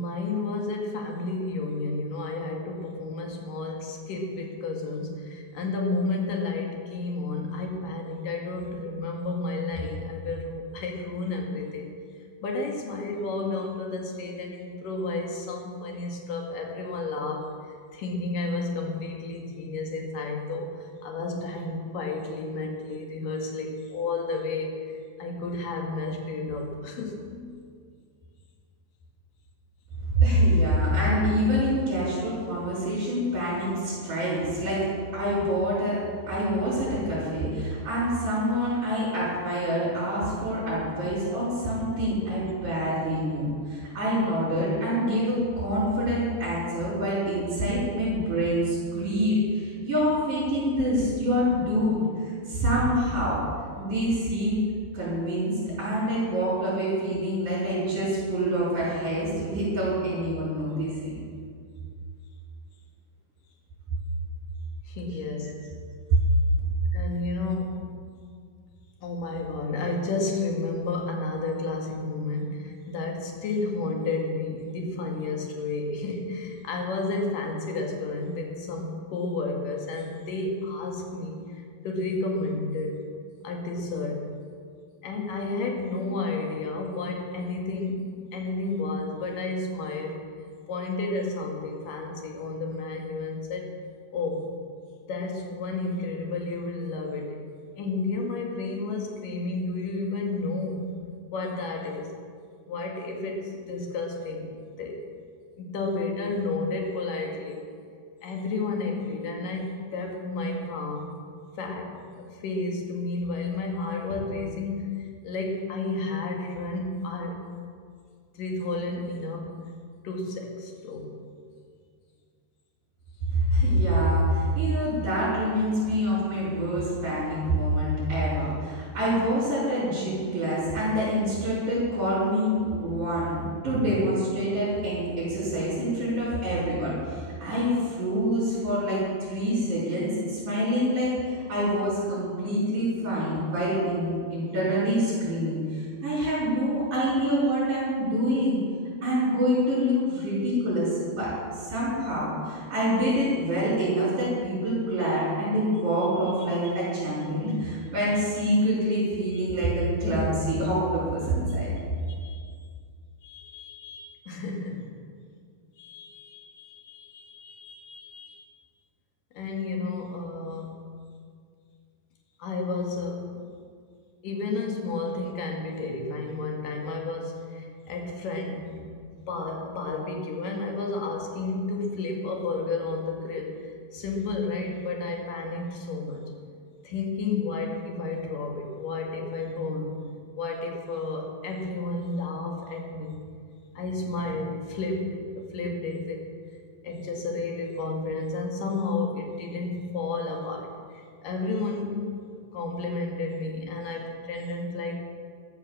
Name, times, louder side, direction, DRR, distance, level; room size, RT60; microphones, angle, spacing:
voice 1, 0.0-12.0 12.4-27.4 64.9-65.7 66.9-68.0 69.0-83.1 83.4-84.3 85.0-90.3 90.7-93.7 94.1-94.5 95.0-97.4 97.8-100.9 101.3-102.1 102.7-105.1 105.6-107.6 108.2-111.1 111.6-117.4 118.3-119.5 120.0-121.1 162.1-162.4 163.2-165.0 165.8-168.5 169.4-170.9 172.4-173.4 174.2-178.8 179.3-186.3 186.8-189.9 190.4-193.2 193.8-196.3 196.8-205.0, left 3 dB, 55° left, 1 dB, 3.3 m, -32 dB
voice 2, 30.2-53.4 53.8-54.6 54.9-61.2 66.1-66.2 123.3-148.6 149.0-161.7, equal, 45° right, -11 dB, 6.7 m, -26 dB
14.5 x 13.0 x 7.5 m, 2.1 s
omnidirectional pair, 5.0 m